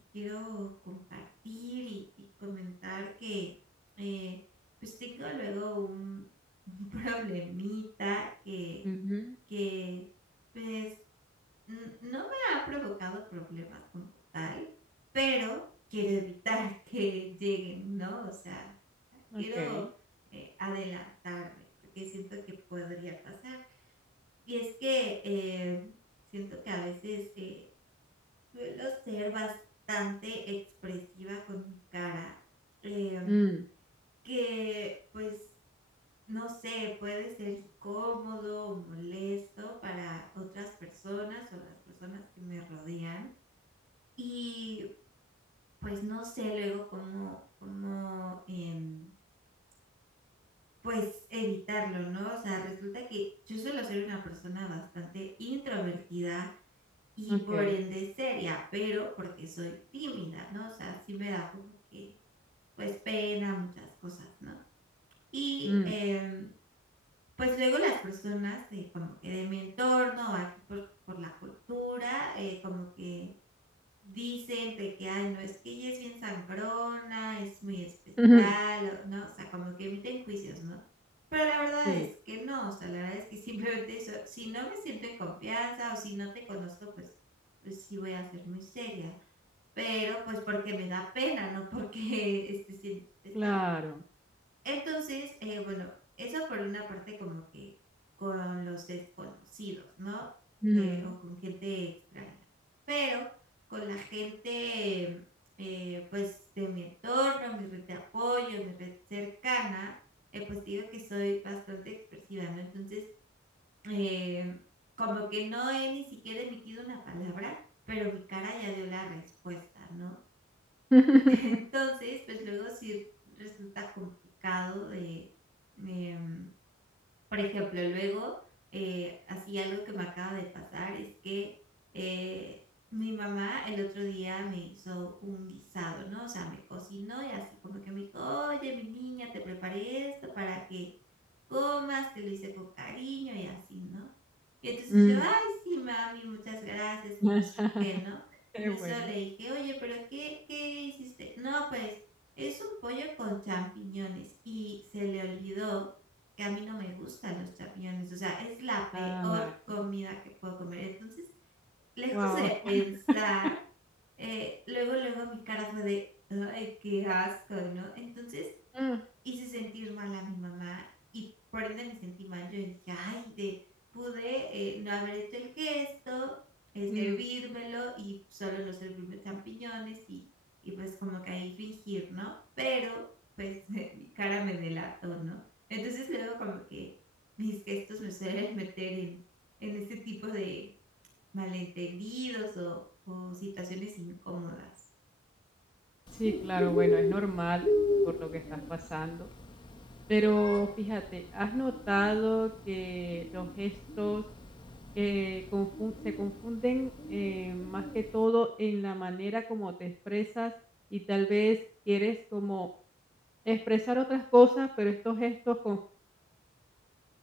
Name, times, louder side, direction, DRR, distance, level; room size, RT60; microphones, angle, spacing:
voice 1, 0.1-2.0 2.4-3.5 4.0-4.4 4.8-6.2 6.7-8.8 9.5-10.0 10.5-10.9 11.7-14.1 14.3-14.6 15.1-15.6 15.9-18.7 19.1-19.8 20.3-21.6 22.0-22.4 22.7-23.6 24.5-25.9 26.3-27.6 28.5-29.5 29.9-30.6 30.8-32.3 32.8-33.4 34.2-35.4 36.3-40.7 41.0-41.7 42.0-43.3 44.2-44.9 45.8-49.1 50.8-56.5 57.2-62.1 62.8-64.6 65.3-66.5 67.4-70.8 71.1-73.3 74.0-77.9 78.3-80.8 81.3-87.0 87.6-89.1 89.8-92.6 92.8-93.6 94.6-95.9 96.2-97.7 98.2-100.3 100.7-102.3 102.9-103.2 103.7-105.2 105.6-106.3 106.6-109.9 110.3-111.9 112.3-113.0 113.8-114.6 115.0-117.5 117.9-120.2 121.3-124.1 124.4-125.2 125.8-126.5 127.3-128.3 128.7-131.5 131.9-132.5 132.9-140.9 141.5-144.1 144.6-147.4 147.8-148.2 148.6-151.9 152.4-155.9 156.4-160.1 160.4-161.1 162.0-163.5 164.2-166.0 166.3-168.5 169.2-170.8 171.1-171.3 171.5-173.5 173.9-176.3 176.7-180.2 180.7-183.1 183.4-185.4 185.7-186.9 187.4-189.2 189.6-190.7 191.3-192.8 193.1-194.7, right 1 dB, 45° right, -1 dB, 7.8 m, -36 dB
voice 2, 8.8-9.4 19.3-19.9 33.2-33.6 57.3-57.7 65.6-65.9 78.2-78.5 81.9-82.1 93.3-94.0 100.6-101.1 120.9-121.6 144.9-145.2 147.2-147.9 148.5-149.1 158.9-159.5 162.1-162.5 162.7-162.8 168.7-169.0 176.9-177.2 196.2-197.6 198.0-199.3 200.1-203.7 204.0-204.2 205.0-210.5 210.9-211.6 211.9-212.7 213.5-215.8, equal, 5° right, 3 dB, 1.1 m, -28 dB
Bird, 196.1-208.2, left 2 dB, 25° left, 1.1 m, -34 dB
17.5 x 9.7 x 4.3 m, 0.38 s
head